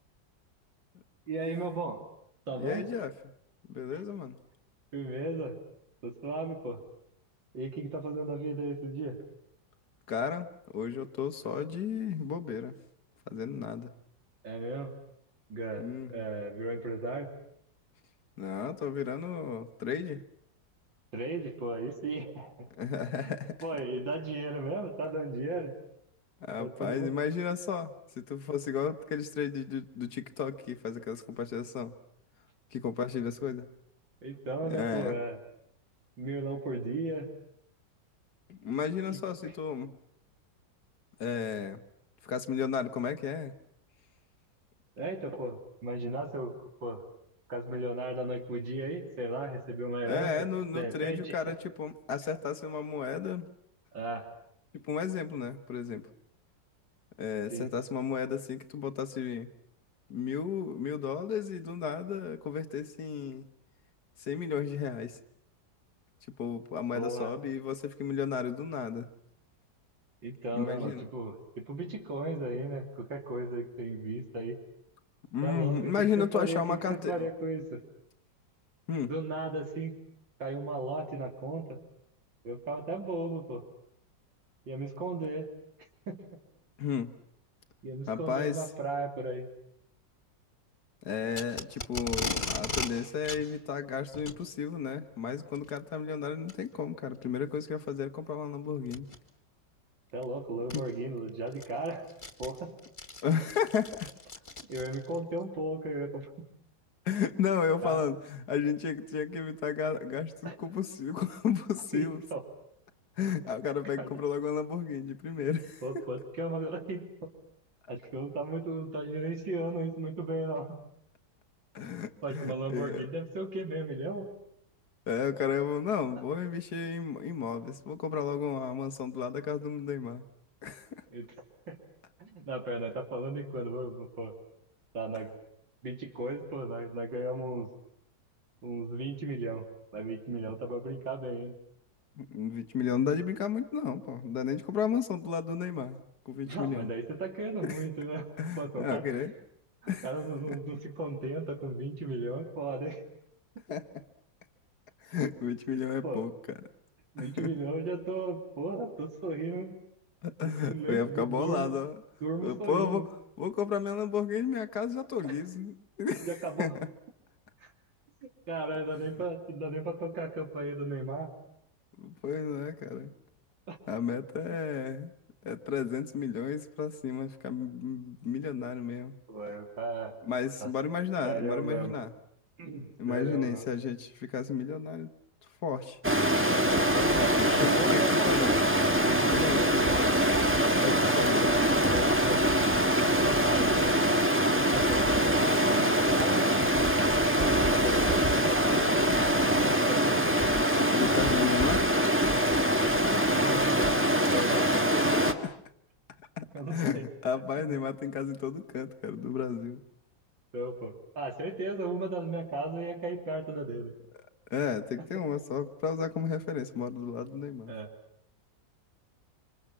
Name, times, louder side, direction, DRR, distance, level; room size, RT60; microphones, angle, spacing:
voice 1, 1.3-2.0 2.5-2.9 3.9-4.0 4.9-5.6 6.0-6.8 7.5-9.2 14.4-14.9 15.5-17.3 21.1-22.5 23.2-23.3 23.6-25.8 26.6-27.1 34.2-35.4 36.2-37.3 45.0-47.0 47.5-50.5 50.7-51.6 53.9-54.3 57.5-57.7 66.9-67.3 70.2-74.6 75.4-77.8 79.1-79.9 80.4-81.8 82.4-83.6 84.7-85.5 86.1-86.3 87.8-89.5 100.1-102.1 102.4-102.7 104.7-106.5 107.8-108.0 110.4-110.6 111.9-112.4 114.0-114.2 115.8-117.3 117.9-120.8 122.2-124.3 131.1-131.3 131.7-131.8 132.2-134.4 134.9-135.3 135.8-137.7 138.6-139.7 139.9-141.5 146.4-148.3 148.6-149.1 150.0-153.0 156.0-156.3 157.1-159.8 160.4-161.8 162.2-163.0 165.2-165.3 166.2-166.7 167.6-167.7 168.5-171.3 173.7-173.8 179.3-180.2 180.6-180.7 181.2-182.0 182.6-183.7 186.6-188.6 189.0-190.1 190.8-192.5 193.2-194.0 194.7-196.5 197.0-200.4 202.5-203.9 204.3-204.9 206.5-207.0 207.7-207.8 210.5-214.0 217.7-217.9, right 2 dB, 80° right, 3 dB, 3.8 m, -35 dB
voice 2, 2.6-3.1 3.7-4.4 10.1-12.8 13.3-13.9 15.8-16.2 18.4-20.2 22.8-23.6 26.4-31.9 32.7-33.7 34.7-35.2 38.5-39.9 41.2-41.8 42.2-43.5 50.1-53.5 54.7-56.0 57.2-59.5 60.1-63.5 64.2-65.2 66.4-69.1 70.5-71.0 75.3-77.3 78.9-79.1 86.8-87.1 88.1-88.6 91.0-99.1 100.7-100.8 103.2-104.1 107.1-112.2 113.2-116.0 121.7-123.0 125.1-130.2 130.6-130.9 142.2-146.9 147.6-147.8 148.4-149.3 149.9-150.1 153.7-153.9 155.0-156.6 157.2-157.5 160.2-162.0 162.4-163.1 163.4-166.9 169.0-169.1 172.0-173.1 173.9-175.1 175.4-179.1 180.2-182.1 183.0-185.1 185.6-186.0 187.2-188.6 189.2-189.8 190.9-191.4 200.8-201.8 203.3-203.6 205.0-205.5 206.2-209.8 214.5-217.7, left 7 dB, 60° left, 10 dB, 1.8 m, -33 dB
Packing tape duct tape, 91.3-92.9 93.2-93.4 94.1-94.4 95.5-95.8 96.5-96.6 97.2-97.3 98.9-99.2 100.2-100.3 100.7-100.8 101.3-105.2, left 3 dB, 25° left, 2.5 m, -36 dB
Stream, 186.0-205.3, equal, 5° right, 1.5 m, -24 dB
27.0 x 26.0 x 7.4 m, 0.69 s
omnidirectional pair, 2.0 m